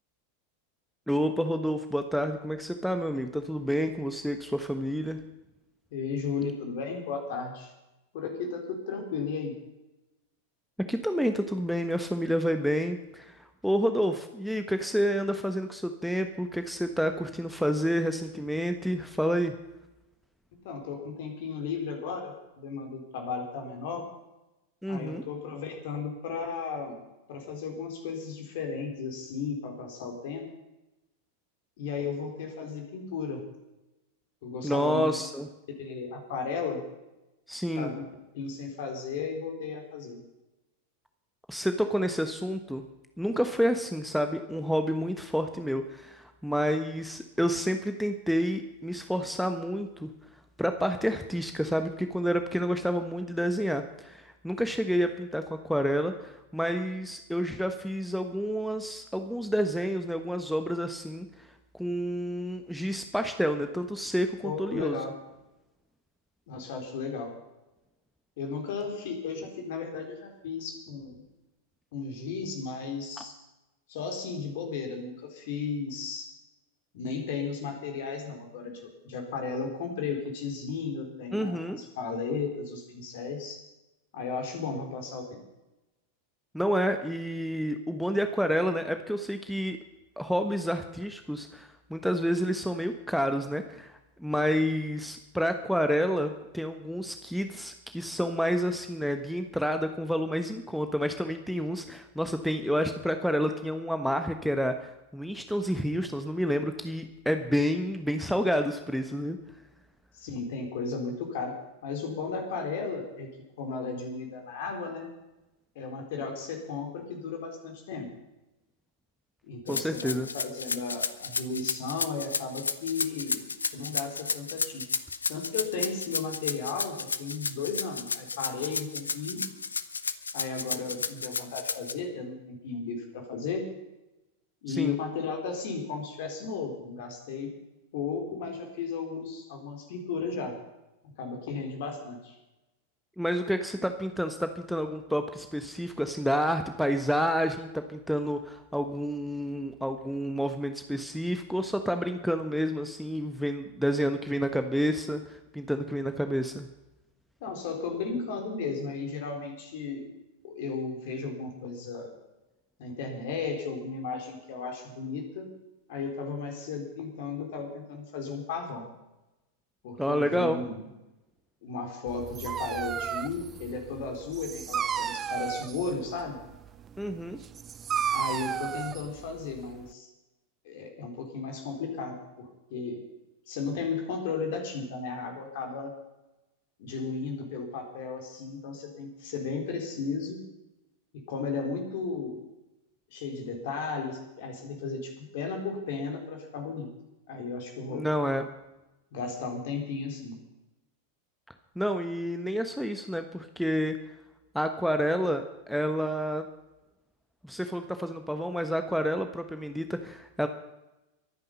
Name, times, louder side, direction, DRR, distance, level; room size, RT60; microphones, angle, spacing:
voice 1, 1.1-5.2 10.9-19.5 24.8-25.2 34.6-35.5 37.5-37.9 41.5-42.9 43.2-50.1 50.6-61.3 61.8-65.0 81.3-81.8 86.5-89.8 90.2-93.9 94.2-109.4 119.7-120.3 134.7-135.0 143.2-156.7 170.0-170.6 177.0-177.4 197.9-198.5 201.7-204.0 204.5-206.5 207.4-210.5, equal, ahead, 6 dB, 1.2 m, -29 dB
voice 2, 5.9-7.7 8.1-9.5 20.5-24.1 24.9-27.0 27.3-30.5 31.8-33.4 34.4-35.1 35.8-36.8 37.8-38.0 38.3-40.2 64.4-65.2 66.5-67.3 68.4-71.2 71.9-73.4 73.9-76.3 76.9-83.6 84.1-85.4 110.2-111.5 111.8-113.3 113.6-115.1 115.7-118.1 119.5-123.4 123.7-124.9 125.3-129.4 130.3-133.7 134.6-137.5 137.9-140.6 141.2-142.4 157.4-160.1 160.4-162.1 162.8-165.5 165.9-168.9 169.8-170.8 171.6-176.4 178.1-180.1 180.6-183.0 183.5-185.9 186.8-190.4 191.1-192.4 193.1-196.9 197.3-198.1 199.1-200.4, left 5 dB, 55° left, 3 dB, 4.3 m, -35 dB
Rattle (instrument), 119.7-131.9, left 5 dB, 75° left, 0.7 m, -32 dB
Dog, 172.1-179.9, right 8 dB, 25° right, 0.5 m, -34 dB
23.5 x 9.7 x 5.6 m, 0.95 s
figure-of-eight pair, 90°, 0 cm